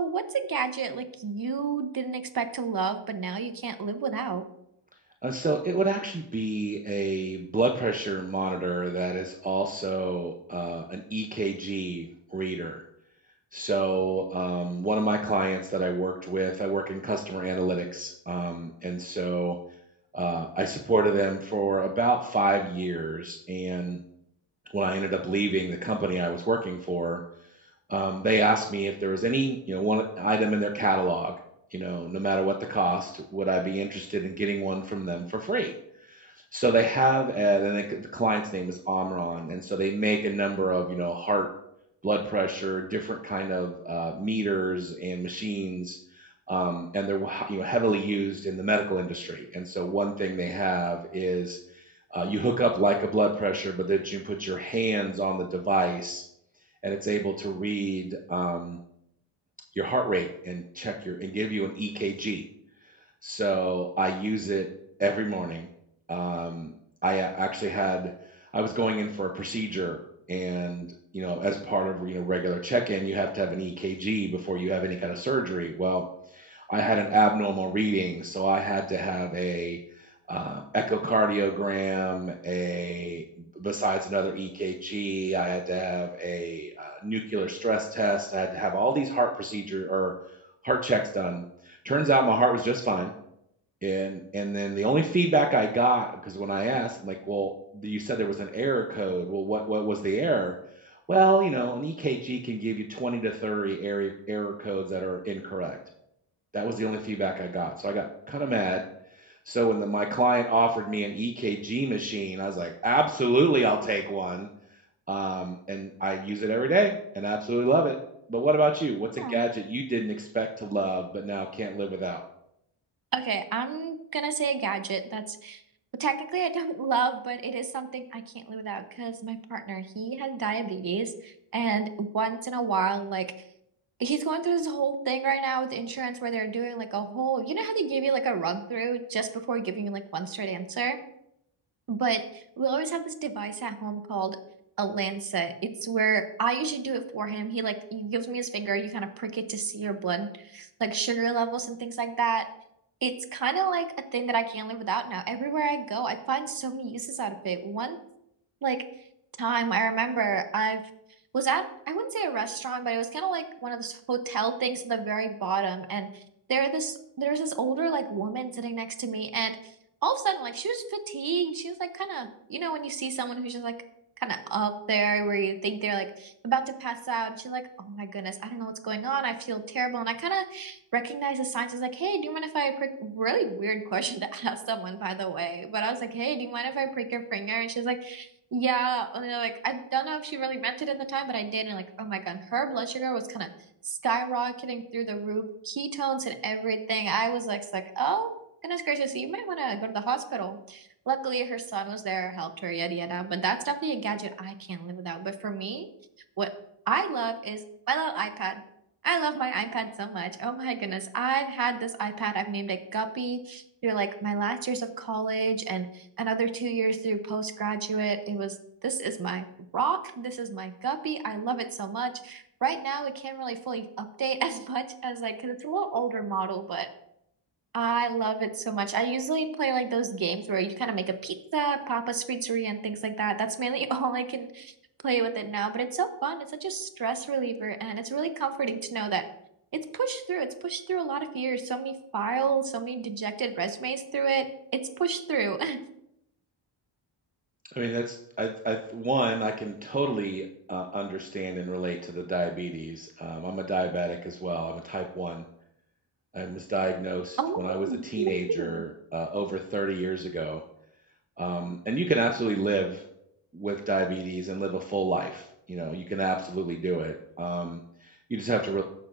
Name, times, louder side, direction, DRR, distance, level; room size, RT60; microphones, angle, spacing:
voice 1, 0.0-4.4 119.2-119.4 123.1-125.6 125.9-133.3 134.0-141.0 141.9-144.4 144.8-152.5 153.0-158.0 158.6-158.8 159.4-160.8 161.3-166.2 166.5-169.6 170.0-173.8 174.2-193.5 193.8-198.3 198.6-205.9 206.4-206.5 206.9-208.6 209.0-218.6 218.8-219.5 219.7-226.9 227.7-234.7 235.0-239.3 239.7-244.5 244.7-245.8 257.4-258.9, right 6 dB, 45° right, 10 dB, 0.9 m, -29 dB
voice 2, 5.2-12.8 13.5-19.6 20.1-24.0 24.7-27.2 27.9-31.3 31.7-41.5 42.0-56.2 56.8-58.8 59.8-62.4 62.9-63.0 63.2-64.7 65.0-65.7 66.1-66.7 67.0-70.0 70.3-90.4 90.6-93.1 93.8-105.8 106.5-108.8 109.1-114.5 115.1-118.0 118.3-122.2 247.7-255.4 256.3-260.6 261.4-263.0 263.5-268.8, right 2 dB, 20° right, 4 dB, 0.7 m, -28 dB
15.5 x 6.8 x 2.6 m, 0.76 s
cardioid pair, 70°, 48 cm